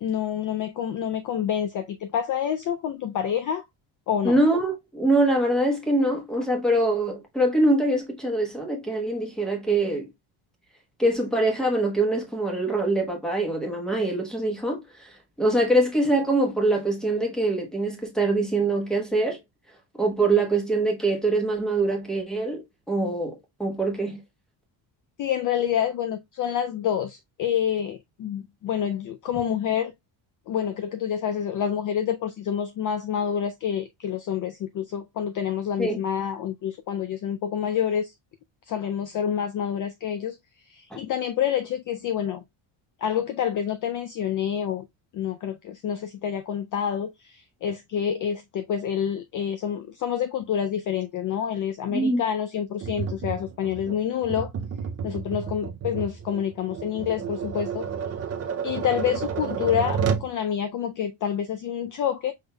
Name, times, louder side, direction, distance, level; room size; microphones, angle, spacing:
voice 1, 0.0-3.6 4.1-4.4 25.2-29.9 30.5-38.1 38.7-40.4 40.7-42.4 43.0-44.9 45.1-54.5 55.0-57.8 58.6-62.3, left 9 dB, 45° left, 0.4 m, -28 dB
voice 2, 4.2-10.1 11.0-15.1 15.4-19.4 20.0-24.2 35.8-36.0 40.9-41.0 51.9-52.2, right 2 dB, ahead, 1.2 m, -24 dB
Tap, 52.8-60.3, right 7 dB, 35° right, 0.5 m, -31 dB
5.5 x 3.5 x 2.2 m
cardioid pair, 180°, 46 cm